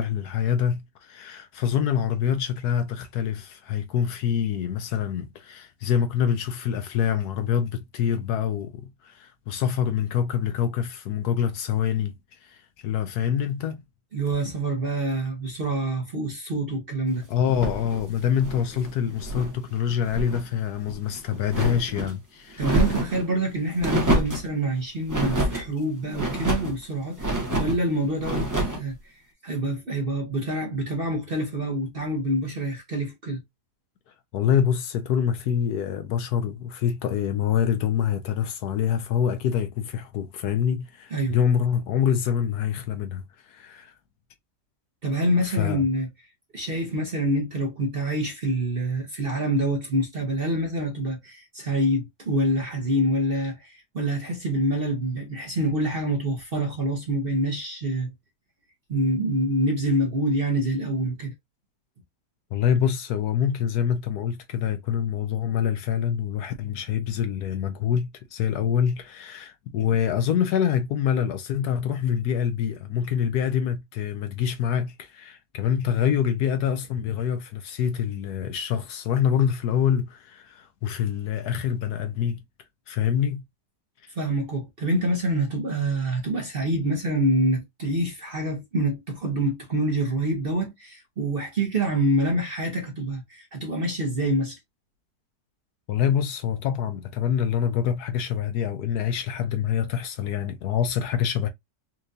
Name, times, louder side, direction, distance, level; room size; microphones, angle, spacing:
voice 1, 0.0-12.2 12.4-13.8 17.3-22.8 34.3-43.9 45.4-45.8 62.5-82.4 82.9-83.4 84.0-84.1 95.9-101.5, left 8 dB, 70° left, 1.1 m, -26 dB
voice 2, 14.1-17.3 22.6-29.1 29.4-33.4 41.1-41.4 45.0-46.1 46.5-58.1 58.9-61.3 84.2-94.6, right 1 dB, 45° right, 0.9 m, -26 dB
sound 1, 17.5-19.6 19.9-20.4 20.8-22.1 22.6-23.2 23.8-24.5 25.1-25.7 26.1-26.8 27.2-27.8 28.2-28.8, right 1 dB, 20° right, 0.5 m, -27 dB
4.4 x 2.6 x 2.6 m
omnidirectional pair, 1.9 m